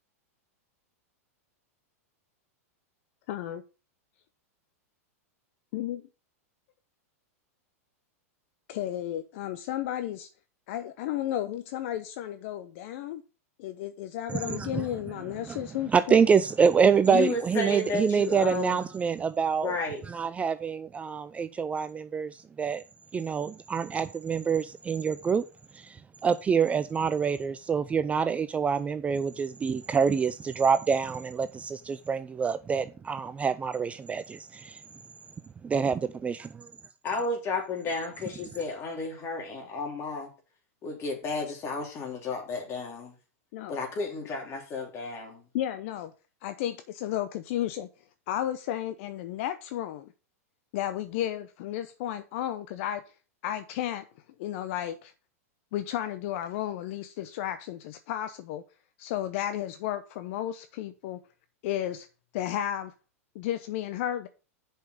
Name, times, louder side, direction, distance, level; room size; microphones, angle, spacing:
voice 1, 3.3-3.6 5.7-6.0 8.7-10.3 10.7-13.2 13.6-16.2 43.5-43.8 45.5-46.1 46.4-47.9 48.3-50.1 50.7-53.0 53.4-54.0 54.4-55.1 55.7-58.6 59.0-61.2 61.6-62.1 62.3-62.9 63.3-64.3, left 12 dB, 55° left, 0.7 m, -33 dB
voice 2, 14.3-14.8 15.5-15.6 15.9-19.8 20.1-22.8 23.1-25.4 25.7-34.8 35.6-36.7, right 6 dB, 15° right, 0.5 m, -26 dB
voice 3, 17.1-18.8 19.6-20.1 37.0-40.3 40.8-43.1 43.7-45.4, left 3 dB, 35° left, 3.2 m, -32 dB
7.1 x 5.6 x 6.4 m
hypercardioid pair, 125°, 8 cm